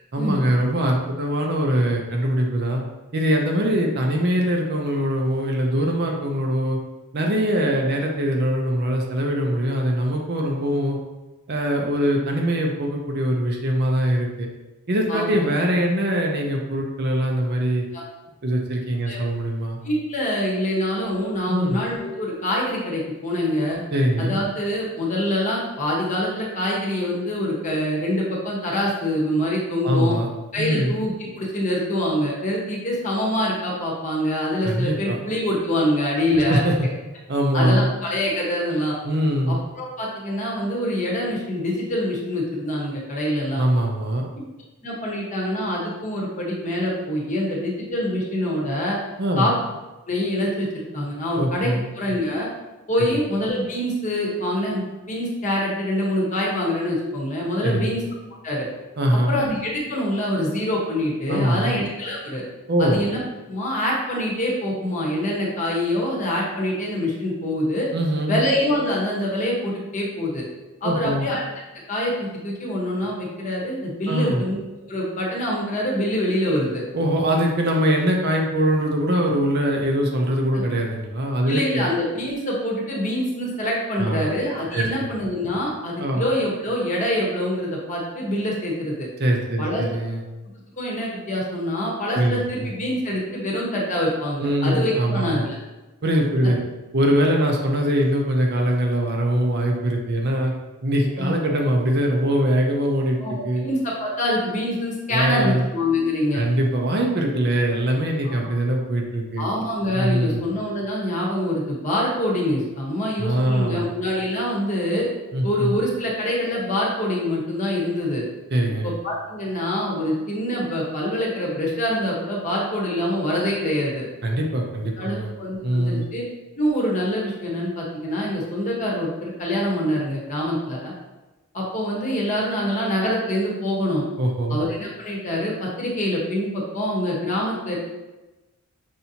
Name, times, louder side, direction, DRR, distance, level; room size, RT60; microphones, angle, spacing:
voice 1, 0.1-2.8 3.1-6.8 7.1-11.0 11.5-14.5 14.9-17.9 18.4-19.8 21.5-21.8 23.9-24.4 29.8-30.3 30.6-30.9 34.6-35.2 36.5-36.9 37.3-37.9 39.0-39.6 43.6-44.3 49.2-49.5 51.4-51.8 53.1-53.2 57.6-57.9 59.0-59.4 61.3-61.7 62.7-63.0 67.9-68.4 70.8-71.3 74.1-74.4 76.9-81.9 84.0-84.3 84.7-85.1 86.0-86.2 89.2-90.2 92.1-92.7 94.4-95.5 96.0-96.6 96.9-100.5 100.8-103.6 105.1-105.7 106.3-109.5 109.9-110.4 113.2-113.9 115.3-115.8 118.5-119.0 124.2-125.3 125.6-126.1 134.2-134.6, right 1 dB, 50° right, 1 dB, 0.5 m, -22 dB
voice 2, 19.8-23.8 24.2-30.2 30.5-36.6 37.5-39.0 39.5-43.6 44.8-49.0 49.4-49.5 50.1-51.7 51.9-52.5 52.9-58.0 58.4-58.7 59.3-62.4 62.8-63.2 63.5-67.9 68.3-70.4 70.8-71.4 71.9-74.6 74.9-76.8 80.5-80.6 81.5-89.1 89.6-89.8 90.8-95.6 101.2-101.3 103.2-106.4 108.2-108.5 109.4-115.1 115.4-118.2 118.8-124.1 125.0-126.2 126.5-130.9 131.5-134.0 134.5-137.8, left 1 dB, 35° left, -3 dB, 0.9 m, -25 dB
5.6 x 2.7 x 2.7 m, 1.1 s
head